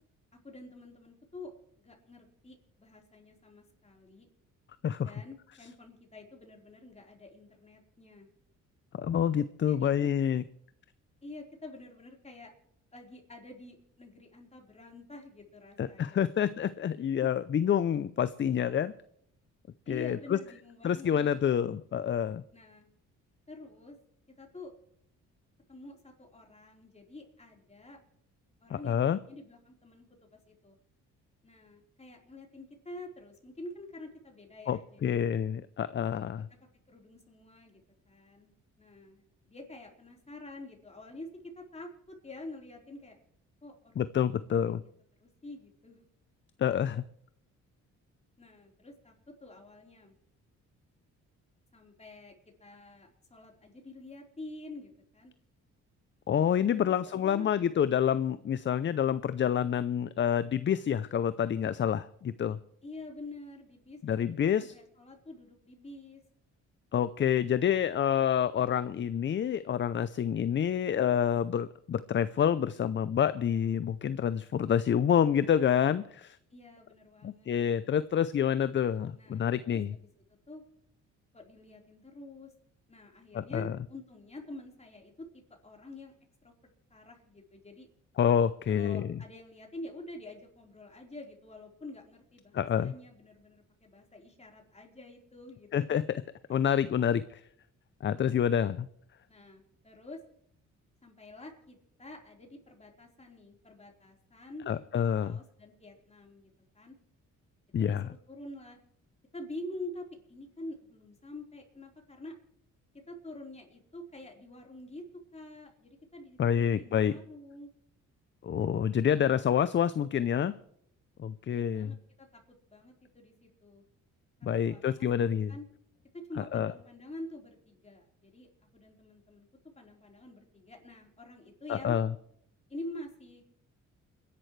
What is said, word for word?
Aku dan teman-temanku tuh nggak ngerti bahasanya sama sekali, dan handphone kita itu benar-benar nggak ada internetnya. Oh gitu, Jadi baik. iya, kita benar-benar kayak lagi ada di negeri antah berantah gitu rasanya. Iya, bingung pastinya kan? Iya Oke, terus bener, bingung terus banget. gimana tuh? Heeh. Nah, terus kita tuh ketemu satu orang, jadi ada orang yang Heeh. duduknya di belakang temenku tuh pas itu. Nah, kayak ngeliatin kita terus, mungkin kan karena kita beda ya, Oke, jadi heeh. kita pakai kerudung semua gitu kan. Nah, dia kayak penasaran gitu, awalnya sih kita takut ya ngeliatin kayak, "Kok orang Betul ini ngeliatin betul. kita terus sih?" Gitu. Heeh. Nah, terus takut tuh awalnya. Sampai kita sholat aja diliatin gitu kan. Oh, ini Tapi berlangsung lama lama-lama gitu dalam misalnya dalam perjalanan, eee, di bis ya kalau tadi nggak salah, gitu? Iya bener, di bis Dari dan bis sampai sholat tuh duduk di bis. Oke, jadi, eee, orang ini, orang asing ini, eee, ber ber-travel bersama Mbak di mungkin transportasi umum gitu kan? Iya bener banget. Oke, terus terus gimana tuh? Nah, Menarik terus nih. habis itu tuh kok diliatin terus. Nah, akhirnya Heeh. untungnya temen saya itu tipe orang yang ekstrovert parah gitu. Jadi kalau Oke. ada yang liatin ya udah diajak ngobrol aja gitu walaupun nggak ngerti Heeh. bahasanya, bener-bener pakai bahasa isyarat aja itu gitu. Menarik menarik. Ah, terus gimana? Nah, terus sampailah kita ada di perbatasan nih, perbatasan Heeh. Laos dan Vietnam gitu kan. Kita disuruh Iya. turunlah, kita bingung tapi ini kan belum sampai, kenapa? Karena kita turunnya itu kayak di warung gitu, Kak. Jadi kita diturunnya Baik di baik. warung. Oh, jadi ada rasa was-was mungkin ya? Iya Oke. banget, kita takut banget itu di situ. Karena Baik, kalau terus pas gimana itu nih? kan kita cuma Heeh. pandang-pandangan tuh bertiga. Jadi aku dan temen-temenku tuh pandang-pandangan bertiga. Nah, orang itu yang Heeh. ini masih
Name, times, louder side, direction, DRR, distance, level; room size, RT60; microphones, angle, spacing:
voice 1, 0.3-1.5 1.8-4.3 5.0-8.3 9.7-9.9 11.2-12.5 12.9-16.2 17.0-17.1 19.8-21.4 22.5-22.9 23.5-24.0 24.4-24.7 25.7-28.0 28.6-30.1 30.3-30.8 31.4-35.2 36.9-37.8 38.1-38.5 38.8-43.2 43.6-44.8 45.2-46.1 48.4-50.1 51.7-52.3 52.6-55.3 56.8-57.5 62.8-64.2 64.6-66.2 76.5-77.7 79.1-79.8 80.5-80.6 81.3-82.5 82.9-86.1 86.4-86.5 86.9-87.9 88.7-96.0 99.3-100.2 101.0-106.5 106.7-106.9 107.8-108.8 109.3-112.4 113.1-117.7 121.5-122.4 122.7-123.8 124.4-125.7 126.1-129.5 129.8-132.0 132.7-133.5, left 2 dB, 20° left, 1 dB, 4.3 m, -47 dB
voice 2, 9.0-10.4 15.8-18.9 19.9-20.4 20.8-22.4 28.7-29.2 34.7-36.5 44.0-44.8 46.6-47.0 56.3-62.6 64.0-64.7 66.9-76.4 77.2-79.9 83.3-83.7 88.2-89.2 92.5-92.9 95.7-96.0 96.5-97.4 98.0-98.9 104.7-105.4 107.7-108.1 116.4-117.2 118.4-120.5 121.2-121.9 124.4-125.5 126.5-126.7 131.7-132.1, left 8 dB, 40° left, 15 dB, 0.6 m, -28 dB
29.5 x 11.0 x 3.3 m, 0.71 s
cardioid pair, 90°, 30 cm